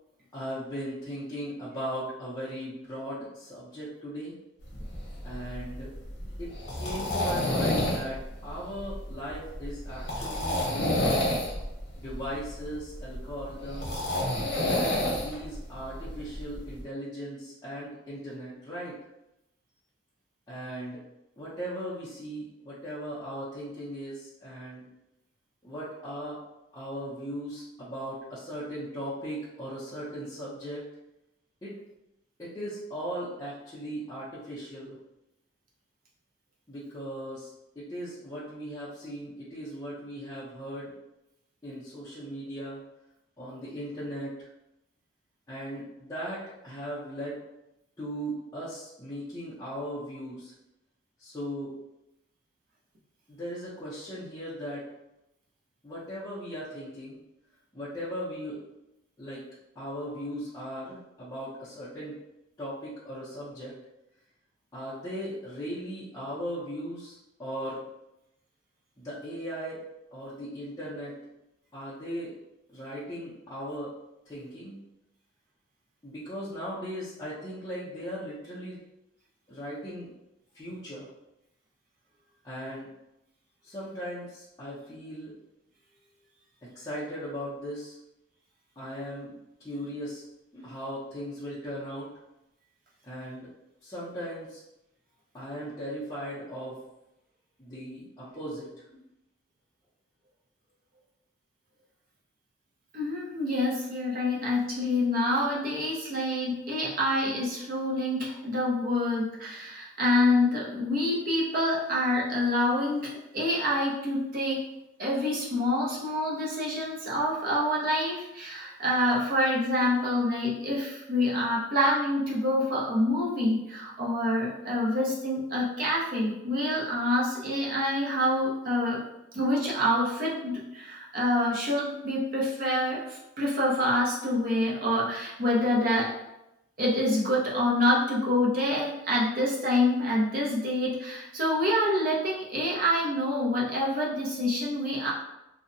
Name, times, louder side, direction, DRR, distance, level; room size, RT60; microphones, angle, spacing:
voice 1, 0.3-4.4 5.2-5.9 6.4-11.4 12.0-14.0 14.7-18.9 20.5-21.0 21.4-24.9 25.6-26.4 26.7-30.8 31.6-31.7 32.4-35.0 36.7-37.5 37.8-40.9 41.6-42.8 43.4-44.3 45.5-47.4 48.0-50.5 51.2-51.7 53.3-54.8 55.8-57.2 57.7-58.6 59.2-59.4 59.7-62.2 62.6-63.7 64.7-67.8 69.0-69.8 70.1-71.2 71.7-72.3 72.7-73.9 74.3-74.8 76.0-78.8 79.5-80.1 80.5-81.1 82.4-82.9 83.6-85.3 86.6-88.0 88.8-89.3 89.6-90.2 90.5-92.1 93.0-93.5 93.8-94.6 95.3-96.8 97.6-99.0, equal, 15° left, -11 dB, 0.5 m, -38 dB
sound 1, 4.7-16.8, left 1 dB, 60° left, 0.8 m, -30 dB
voice 2, 102.9-114.6 115.0-129.0 129.3-136.1 136.8-145.1, left 1 dB, 45° right, -4 dB, 0.6 m, -27 dB
2.6 x 2.1 x 2.5 m, 0.89 s
head